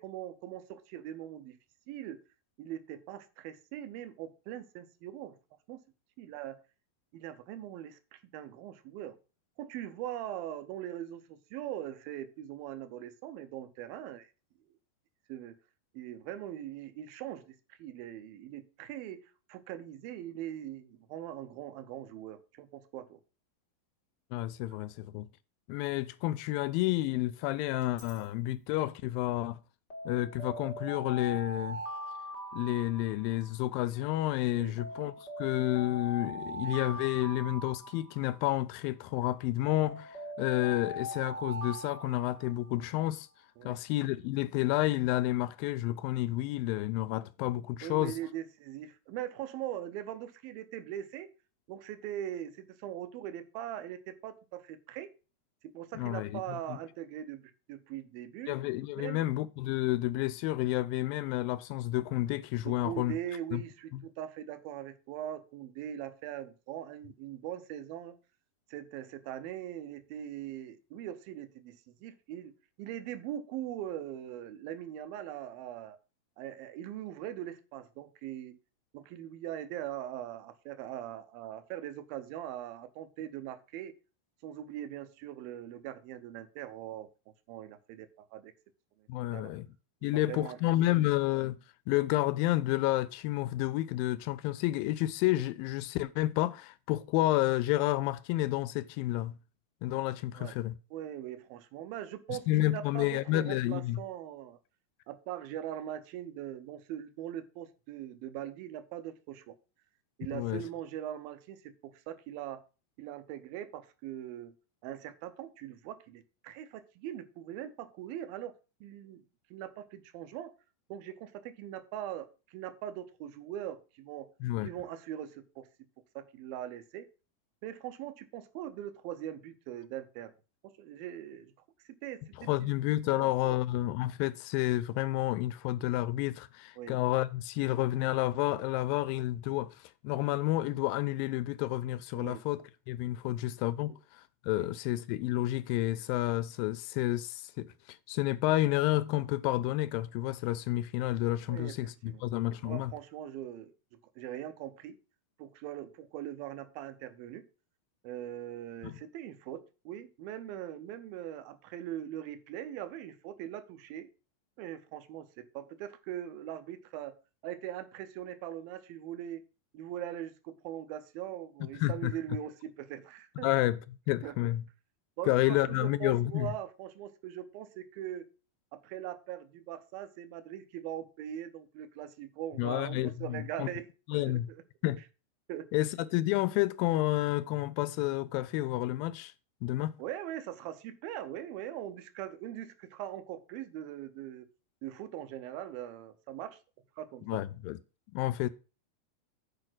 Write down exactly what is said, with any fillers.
comment, comment sortir des moments difficiles. Il n'était pas stressé, même en plein Saint-Siro. Franchement, ce petit, il a, il a vraiment l'esprit d'un grand joueur. Quand tu le vois dans les réseaux sociaux, c'est plus ou moins un adolescent, mais dans le terrain, il, il, vraiment, il, il change d'esprit. Il est, il est très focalisé. Il est vraiment un grand, un grand joueur. Tu en penses quoi, toi? Ah, c'est vrai, c'est vrai. Mais tu- comme tu as dit, il fallait un, un buteur qui va, euh, qui va conclure les, les, les, les occasions et je pense que il y avait Lewandowski qui n'a pas entré trop rapidement euh, et c'est à cause de ça qu'on a raté beaucoup de chances. Car Oui. s'il il était là, il allait marquer, je le connais lui, il, il ne rate pas beaucoup de Oui, oui, il choses. est décisif. Mais franchement, Lewandowski, il était blessé. Donc, c'était, c'était son retour. Il n'est pas, il n'était pas tout à fait prêt. C'est pour ça qu'il n'a Ouais, pas intégré de- depuis le il y début. avait, il y avait Mais même beaucoup de, de blessures, il y avait même l'absence de Koundé qui jouait un rôle Koundé, très oui, je suis important. tout à fait d'accord avec toi. Koundé, il a fait un grand- une, une bonne saison cette, cette année. Il était, lui aussi, il était décisif. Il, il aidait beaucoup euh, Lamine Yamal à, à- à- il lui ouvrait de l'espace. Donc, il, donc, il lui a aidé à, à- à faire, à, à faire des occasions, à, à tenter de marquer. Sans oublier, bien sûr, le, le gardien de l'Inter. Oh, franchement, il a fait des parades exceptionnelles. Ouais, Il a, ouais. il Il a est vraiment pourtant même impressionné. euh, le gardien de la Team of the Week de Champions League. Et tu sais, je, je sais même pas pourquoi euh, Gérard Martin est dans cette team-là, dans la team Ouais, préférée. oui, oui, franchement. Ben, je Je pense sais qu'il même n'a pas, pas mais d'autre Ahmed, euh, il- remplaçant euh, à part Gérard Martin de- dans, ce, dans le poste de, de Baldi. Il n'a pas d'autre choix. Il a ouais, c'est- seulement Gérard Martin. C'est pour ça qu'il a, qu'il a intégré parce que à un certain temps, tu le vois qu'il est très fatigué. Il ne pouvait même pas courir alors qu'il qu'il n'a pas fait de changement. Donc j'ai constaté qu'il n'a pas, qu'il n'a pas d'autres joueurs qui vont, qui ouais. vont assurer ce poste. C'est pour ça qu'il l'a laissé. Mais franchement, tu penses quoi de le troisième but euh, d'Inter? Franchement, j'ai- je crois que c'était, c'était Troisième but, alors euh, en fait, c'est vraiment une faute de l'arbitre, oui, car euh, s'il revenait à la V A R, la V A R, il doit, normalement, il doit annuler le but et revenir sur la oui, faute, car il y avait une faute juste avant. Euh, oui, c'est c'est illogique et ça, ça- c'est, c'est- ce n'est pas une erreur qu'on peut pardonner, car tu vois, c'est la semi-finale de la oui, Champions League, ce n'est pas effectivement. un match Moi, normal. franchement, je n'ai rien compris pourquoi, pourquoi le V A R n'a pas intervenu. Euh, c'était une faute, oui. Même, euh, même euh, après le, le replay, il y avait une faute, il l'a touché. Mais franchement, c'est pas. Peut-être que l'arbitre a, a été impressionné par le match, il voulait, il voulait aller jusqu'aux prolongations. Il s'amusait lui aussi, peut-être. Ouais, peut-être même, Bon, car il sinon, ce a que je la meilleure pense, vue. moi, franchement, ce que je pense, c'est que après la perte du Barça, c'est Madrid qui va en payer. Donc, le Classico, on va, on va Ouais, se régaler. et- Et ça te dit en fait qu'on euh, qu'on passe au café voir le match demain? Oui, oui, ça sera super. Oui, oui, on discutera, on discutera encore plus de, de, de foot en général. Ben, ça marche, on fera comme Ouais, ça. vas-y. En fait.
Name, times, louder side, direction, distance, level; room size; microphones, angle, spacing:
voice 1, 0.0-1.6 1.9-2.2 2.6-5.4 5.7-5.8 6.2-6.6 7.1-9.2 9.6-14.3 15.3-15.6 15.9-19.2 19.5-23.2 34.5-34.8 43.6-43.8 47.8-51.3 51.7-55.1 55.7-58.6 59.0-59.3 62.7-68.2 68.7-72.5 72.8-76.0 76.4-78.6 78.9-83.9 84.4-87.1 87.5-88.5 89.0-89.5 90.0-90.6 90.9-91.1 100.4-100.6 100.9-104.6 105.1-109.6 110.2-112.6 113.0-114.5 114.8-118.6 118.8-119.2 119.5-120.5 120.9-124.3 124.6-125.7 126.2-127.1 127.6-130.3 130.6-131.5 131.9-132.7 133.0-133.6 136.8-137.0 142.1-142.4 143.2-143.3 144.5-144.7 151.5-152.2 152.6-155.0 155.4-157.5 158.0-164.1 164.6-167.1 167.4-169.4 169.7-173.5 174.2-174.5 175.2-178.3 178.7-183.9 184.1-184.6 185.5-185.8 190.0-194.5 194.8-196.6 197.0-197.4, right 11 dB, 75° right, 2.5 m, -41 dB
voice 2, 24.3-25.3 25.7-29.6 30.1-31.8 32.5-43.3 43.7-48.1 56.0-56.4 58.5-63.1 63.5-63.6 63.9-64.0 89.1-89.7 90.0-91.6 91.9-99.3 99.8-100.7 102.5-104.0 110.3-110.6 124.4-124.7 132.5-142.6 142.9-152.9 158.8-158.9 171.8-172.1 173.4-173.8 174.1-174.6 175.3-176.5 182.6-183.7 184.1-184.5 184.8-185.0 185.7-189.3 189.6-190.0 197.3-197.8 198.1-198.5, left 16 dB, 80° left, 2.1 m, -30 dB
Alarm, 27.8-28.2 29.9-33.7 34.8-38.5 39.6-42.9, equal, 55° left, 0.7 m, -41 dB
9.0 x 4.8 x 5.9 m
omnidirectional pair, 4.4 m